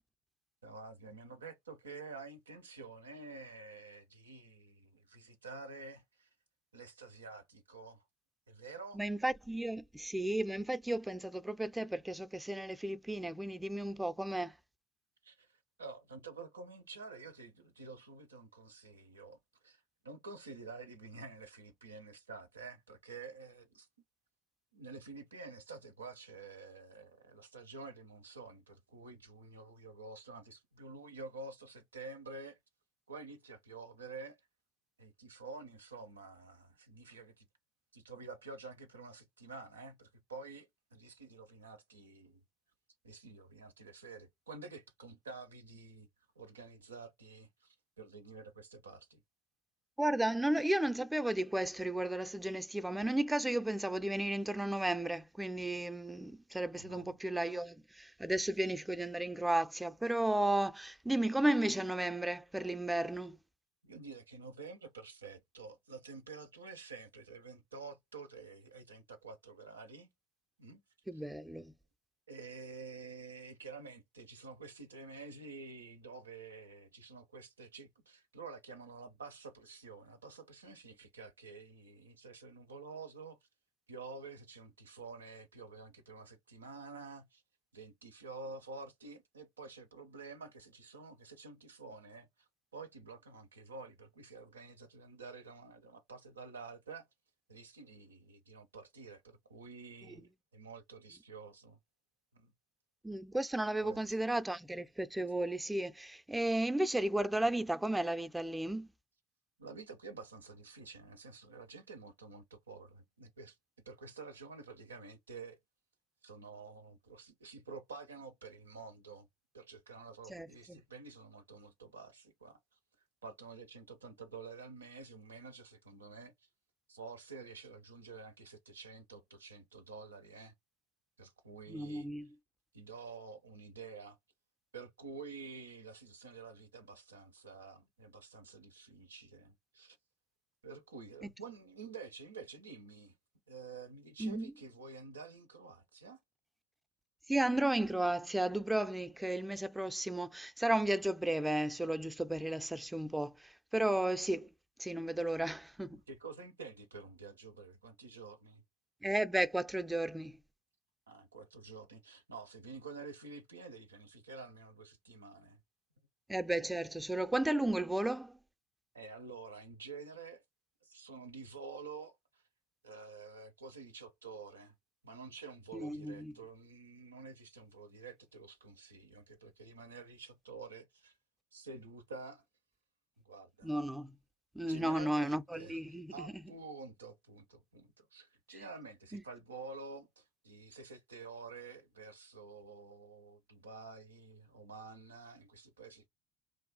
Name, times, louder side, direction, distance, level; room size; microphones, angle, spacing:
voice 1, 0.6-6.3 6.7-8.0 8.5-9.0 15.2-19.4 19.6-23.9 24.7-32.6 33.1-34.4 35.0-37.5 37.9-42.4 43.0-46.1 46.4-49.2 56.7-57.1 63.8-70.1 70.6-70.8 72.3-83.4 83.9-87.4 87.7-97.1 97.5-101.8 102.3-102.5 103.8-104.2 109.6-113.6 113.9-115.6 116.2-119.3 119.5-122.6 123.2-126.5 126.9-130.5 131.2-132.1 132.7-134.2 134.7-140.0 140.6-143.1 143.5-146.2 156.1-158.6 161.1-165.6 168.9-170.4 170.8-172.4 172.8-174.7 175.0-181.1 181.5-182.4 183.2-183.7 184.7-185.8 186.1-196.1, right 4 dB, 85° right, 0.4 m, -49 dB
voice 2, 8.9-14.5 50.0-63.4 71.1-71.7 103.0-108.9 120.3-120.8 131.7-132.3 141.2-141.3 144.2-144.5 147.3-154.5 154.8-156.0 159.0-160.4 166.3-168.4 175.7-176.3 183.6-184.2 184.5-186.4 189.1-189.2, right 1 dB, 10° right, 0.4 m, -34 dB
3.0 x 2.3 x 3.9 m
figure-of-eight pair, 60°, 0 cm